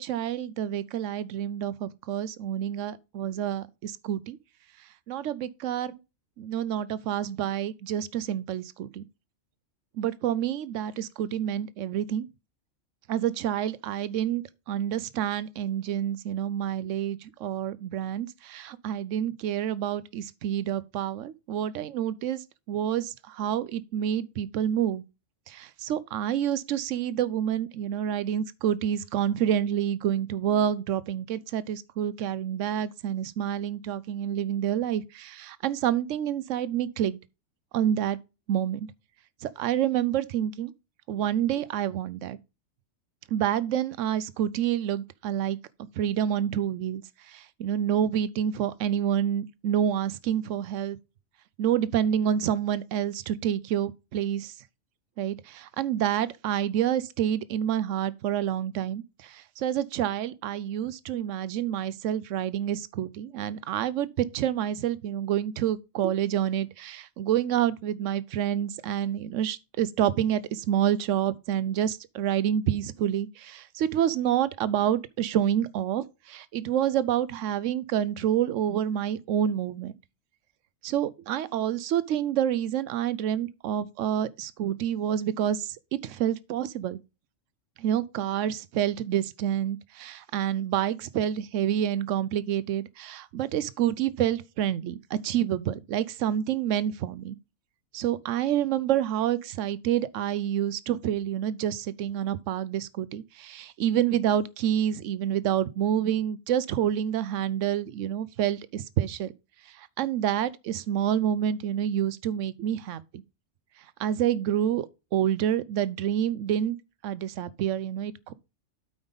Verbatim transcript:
child, the vehicle I dreamed of, of course, owning a was a scooty. Not a big car, no, not a fast bike, just a simple scooty. But for me, that scooty meant everything. As a child, I didn't understand engines, you know, mileage or brands. I didn't care about speed or power. What I noticed was how it made people move. So I used to see the woman, you know, riding scooties confidently, going to work, dropping kids at school, carrying bags, and smiling, talking, and living their life. And something inside me clicked on that moment. So I remember thinking, one day I want that. Back then, our scooty looked uh, like a freedom on two wheels. You know, no waiting for anyone, no asking for help, no depending on someone else to take your place, right? And that idea stayed in my heart for a long time. So as a child, I used to imagine myself riding a scooty, and I would picture myself, you know, going to college on it, going out with my friends, and you know, sh- stopping at small shops and just riding peacefully. So it was not about showing off; it was about having control over my own movement. So I also think the reason I dreamt of a scooty was because it felt possible. You know, cars felt distant and bikes felt heavy and complicated, but a scooty felt friendly, achievable, like something meant for me. So I remember how excited I used to feel, you know, just sitting on a parked scooty, even without keys, even without moving, just holding the handle, you know, felt special. And that small moment, you know, used to make me happy. As I grew older, the dream didn't uh, disappear, you know, it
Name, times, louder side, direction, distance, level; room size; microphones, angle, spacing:
voice 1, 0.0-4.4 5.1-6.0 6.4-9.1 10.0-12.3 13.1-25.0 25.5-37.2 37.7-38.2 38.5-38.9 39.4-40.7 41.1-42.4 43.3-45.6 46.0-47.0 47.3-51.0 51.6-54.5 55.2-79.9 80.8-85.8 86.0-87.0 87.8-97.3 97.9-109.3 109.8-113.0 114.0-114.9 115.1-116.8 117.0-118.3, right 10 dB, 80° right, 1.0 m, -28 dB
8.9 x 4.9 x 3.9 m
omnidirectional pair, 1.3 m